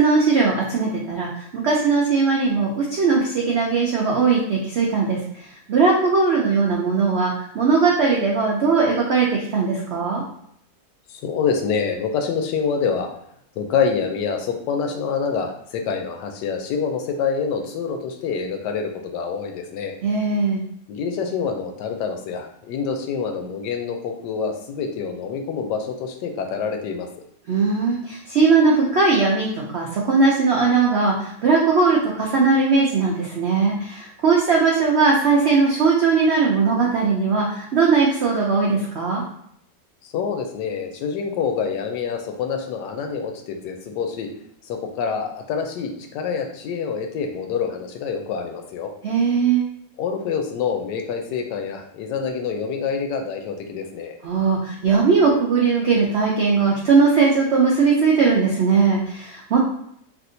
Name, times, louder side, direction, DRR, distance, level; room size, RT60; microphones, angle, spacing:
voice 1, 0.0-5.2 5.7-10.2 20.0-20.6 27.5-39.2 49.0-49.6 54.2-59.6, right 4 dB, 85° right, -3 dB, 0.5 m, -19 dB
voice 2, 11.1-13.1 13.6-19.9 20.9-27.1 40.0-44.3 44.7-48.9 50.0-54.2, left 6 dB, 85° left, 4 dB, 1.2 m, -26 dB
3.4 x 2.6 x 2.6 m, 0.71 s
omnidirectional pair, 1.8 m